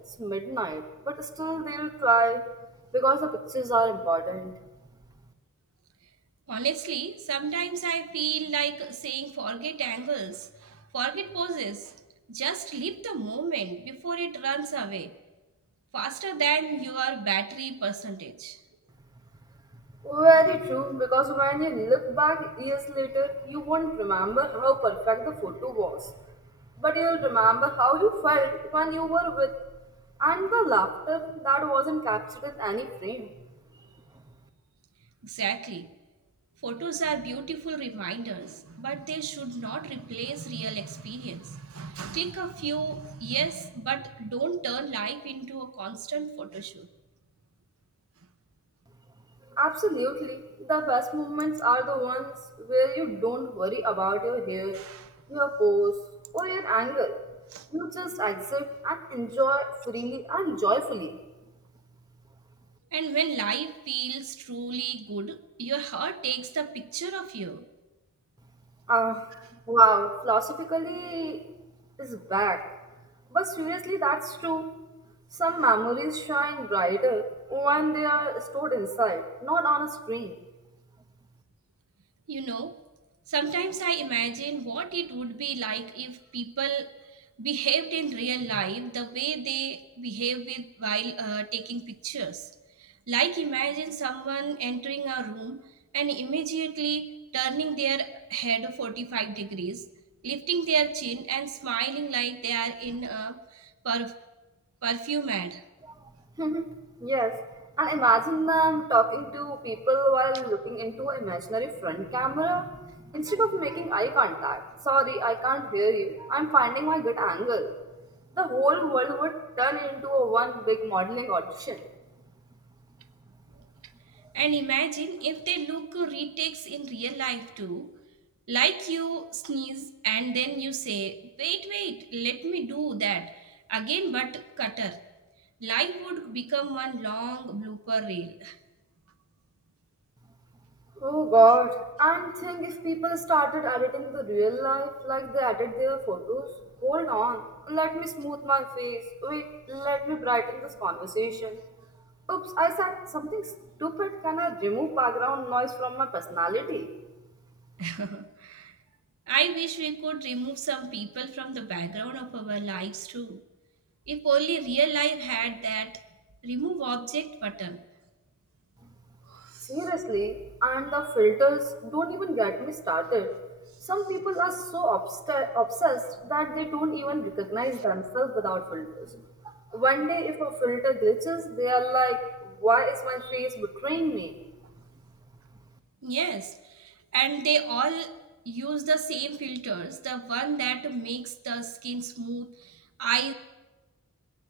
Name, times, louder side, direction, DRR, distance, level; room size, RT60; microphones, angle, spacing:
voice 1, 0.2-2.4 2.9-4.5 20.0-26.1 26.8-29.5 30.2-33.3 49.6-54.8 55.3-55.9 56.3-57.1 57.7-61.1 68.9-69.3 69.7-71.4 72.0-72.6 73.3-74.7 75.4-80.3 106.4-106.6 107.0-107.4 107.8-112.7 113.1-117.7 118.4-121.8 141.0-146.5 146.8-151.6 152.3-153.5 153.8-156.9 169.7-173.3 173.9-179.1 179.4-184.3, right 2 dB, 15° right, 4 dB, 1.3 m, -26 dB
voice 2, 6.5-12.0 12.3-15.1 15.9-18.6 35.2-35.9 36.6-46.9 54.7-55.1 57.5-57.7 62.9-67.7 82.3-82.7 83.3-92.4 92.8-95.6 95.9-99.8 100.2-104.1 104.8-105.6 124.3-127.9 128.5-135.0 135.6-138.6 157.8-158.7 159.3-163.4 164.1-166.0 166.4-167.8 169.3-169.8 177.7-177.9 186.0-188.1 188.5-193.3, right 6 dB, 70° right, 11 dB, 0.7 m, -30 dB
21.0 x 17.5 x 7.9 m, 1.1 s
head